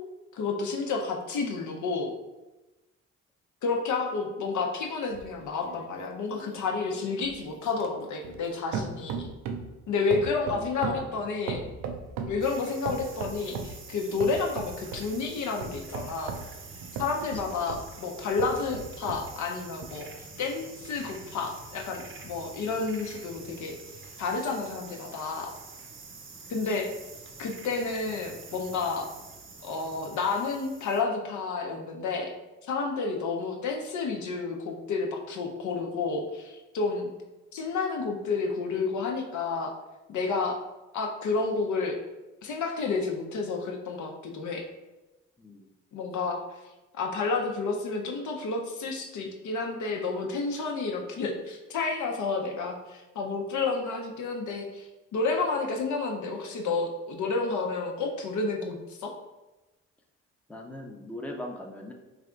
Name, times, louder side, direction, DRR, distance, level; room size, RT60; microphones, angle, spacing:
voice 1, 0.3-2.1 3.6-9.3 9.9-11.6 12.3-16.3 17.0-20.1 20.4-23.8 24.2-25.5 26.5-26.9 27.4-29.1 29.6-32.3 32.7-37.1 37.5-39.7 40.1-40.6 40.9-42.0 42.4-44.6 45.9-46.4 46.9-59.1, left 4 dB, 65° left, 2 dB, 0.7 m, -30 dB
mysounds-Louise-bouillotte, 5.1-8.5 8.7-9.7 10.1-12.4 12.9-13.8 14.2-15.1 15.6-17.9 18.4-19.3 19.8-19.9, right 5 dB, 75° right, 0.5 m, -37 dB
voice 2, 10.2-11.2 17.3-17.5 26.6-26.9 45.4-45.7 60.5-61.9, left 1 dB, 5° left, 1 dB, 0.6 m, -41 dB
sound 1, 12.4-31.0, right 4 dB, 40° right, 0.7 m, -47 dB
3.3 x 2.3 x 3.7 m, 1.1 s
supercardioid pair, 60°, 32 cm